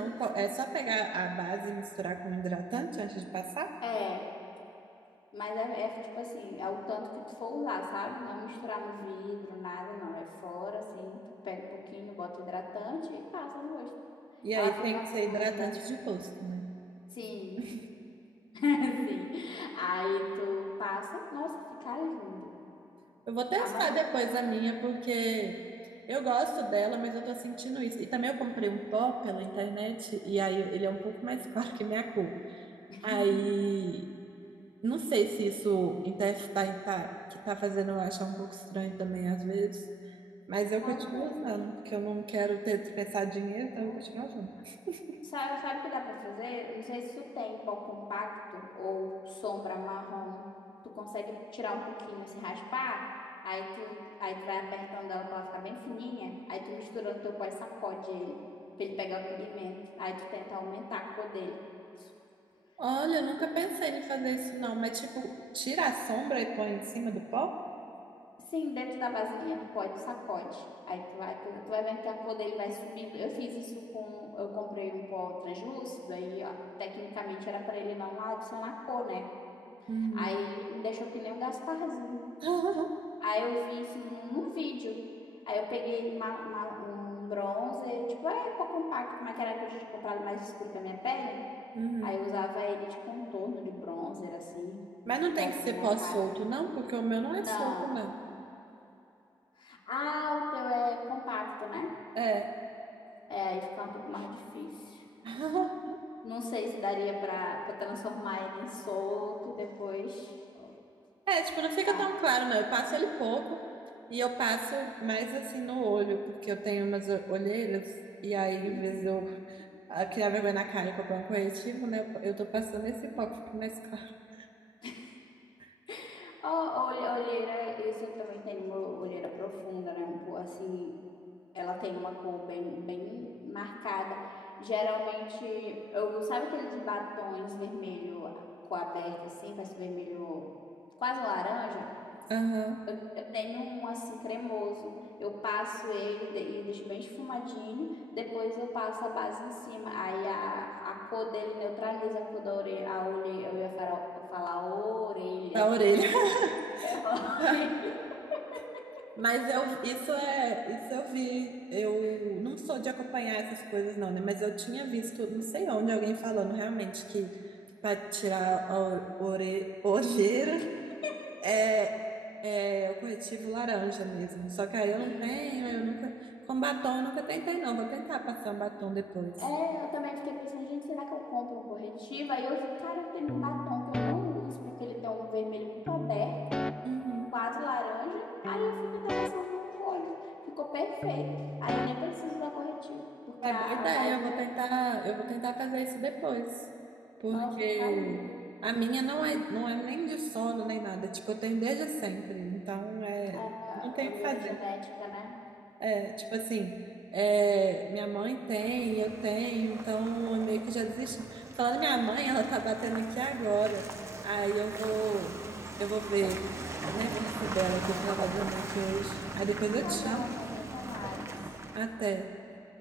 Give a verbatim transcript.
É só pegar a base e misturar com hidratante antes de passar? É, mas é, é tipo assim, é o tanto que tu for usar, sabe? Não misturar no vidro, nada não, é fora, assim, tu pega um pouquinho, bota hidratante e passa no rosto. E aí tem que ser hidratante de rosto, né? Sim. Sim. Aí tu passa, nossa, fica lindo. Eu vou testar depois a minha, porque eu gosto dela, mas eu tô sentindo isso. E também eu comprei um pó pela internet, e aí ele é um pouco mais claro que minha cor. Aí, não sei se isso tá, que tá fazendo eu achar um pouco estranho também às vezes. Mas eu continuo usando, porque eu não quero ter desperdiçar dinheiro, então eu continuo usando. Sabe, sabe o que dá pra fazer? Não sei se tu tem pó compacto ou sombra marrom. Tu consegue tirar um pouquinho, se raspar, aí tu, aí tu vai apertando ela pra ela ficar bem fininha, aí tu mistura no teu pó e sacode ele, pra ele pegar o pigmento. Aí tu tenta aumentar a cor dele. Olha, eu nunca pensei em fazer isso não, mas tipo, tira a sombra e põe em cima do pó? Sim, dentro da vasilhinha do pó, tu sacode. Aí tu vai, tu, tu vai vendo que a cor dele vai subindo. Eu fiz isso com... Eu comprei um pó translúcido, aí ó, tecnicamente era pra ele não adicionar cor, né? Uhum. Aí me deixou que nem um Gasparzinho. Aí eu vi isso num, num vídeo. Aí eu peguei uma, uma, um bronzer, tipo, é pó compacto, mas que era que eu tinha comprado mais escuro que a minha pele. Uhum. Aí eu usava ele de contorno, de bronzer, assim. Mas não tem que ser pó solto, não? Porque o meu não é não. solto, não. Ah, o teu é compacto, né? É. É, aí fica um pouco mais difícil. Não sei se daria pra, pra transformar ele em solto depois. É, tipo, não fica tão claro, não. Eu passo ele pouco e eu passo mais assim no olho, porque eu tenho umas olheiras e aí, às vezes, eu criar vergonha na cara com algum corretivo, né? Eu tô passando esse pó que fica mais claro. Oh, olheira, isso eu também tenho uma olheira profunda, né? Assim, ela tem uma cor bem, bem marcada. Geralmente, eu sabe aqueles batons vermelho com aberto assim, parece vermelho quase laranja? Uhum. Eu, eu tenho um assim cremoso. Eu passo ele e deixo bem esfumadinho. Depois eu passo a base em cima. Aí a, a cor dele neutraliza a cor da orelha. A orelha, eu ia falar, falar orelha. A orelha. Mas eu, isso é, isso eu vi, eu não sou de acompanhar essas coisas não, né? Mas eu tinha visto, não sei onde, alguém falando realmente que para tirar a ore, olheira é, é o corretivo laranja mesmo. Só que aí eu não tenho, eu nunca, com batom eu nunca tentei não, vou tentar passar um batom depois. É, eu também fiquei pensando, gente, será que eu compro um corretivo? Aí eu vi, cara, tem um batom que eu não uso, porque ele tem um vermelho muito aberto, uhum. quase laranja. Aí eu fui botar essa no olho, ficou perfeito. Aí eu nem preciso usar corretivo. É boa ideia, eu vou tentar, eu vou tentar fazer isso depois. Porque a minha não é, não é nem de sono nem nada, tipo, eu tenho desde sempre, então é, é não tem o que fazer. Genética, né? É, tipo assim, é, minha mãe tem, eu tenho, então eu meio que já desisti. Falando minha mãe, ela tá batendo aqui agora, aí eu vou, eu vou ver. Eu nem vi dela que eu trabalhando aqui hoje. Aí depois eu te chamo. Até.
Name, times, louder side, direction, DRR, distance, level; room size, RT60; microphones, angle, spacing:
voice 1, 0.0-3.8 14.4-16.7 17.6-17.9 23.3-25.6 26.1-32.7 33.0-34.1 34.8-40.2 40.5-45.2 62.8-67.6 79.9-80.4 82.4-83.0 91.7-92.2 95.1-98.2 102.2-102.5 104.2-104.3 105.2-106.0 111.3-113.6 114.1-117.9 118.2-124.5 125.6-125.7 142.3-142.9 155.5-157.0 157.4-157.7 159.2-167.6 167.8-170.7 171.4-172.0 172.4-179.4 186.8-187.3 193.4-196.5 197.2-198.3 198.6-203.4 203.8-204.6 205.8-206.8 207.1-213.9 214.2-215.4 215.8-216.5 216.9-220.2 221.7-222.3, right 5 dB, 85° right, 5 dB, 1.8 m, -32 dB
voice 2, 3.8-4.2 5.3-13.9 14.6-15.8 17.2-17.8 18.5-21.5 21.8-22.6 23.6-24.1 32.9-33.4 40.8-41.3 43.8-44.0 45.3-50.4 50.9-53.0 53.4-58.4 58.8-61.6 62.0-62.1 68.5-76.5 76.8-79.3 80.1-82.2 83.2-85.0 85.5-91.4 92.0-94.8 95.1-96.3 97.5-98.0 99.6-101.9 103.3-105.0 106.2-110.7 111.8-112.1 118.6-118.9 124.8-125.1 125.9-130.9 131.5-138.3 138.6-140.5 141.0-141.9 142.9-143.0 143.3-144.9 145.2-154.0 154.3-156.1 156.8-157.9 158.3-158.8 162.0-162.2 171.0-171.5 175.0-175.3 175.6-175.9 179.4-186.4 187.3-190.1 190.5-191.3 191.6-194.4 195.6-195.8 197.3-198.4 203.3-205.4 219.8-221.4, left 3 dB, 85° left, 0 dB, 3.5 m, -36 dB
sound 1, 183.3-185.3 185.9-188.2 188.4-190.8 191.0-193.1, left 1 dB, 10° left, 0.4 m, -38 dB
Car passing by / Engine, 208.6-221.8, right 3 dB, 35° right, 1.6 m, -40 dB
27.0 x 21.0 x 7.7 m, 2.9 s
wide cardioid pair, 160°, 8 cm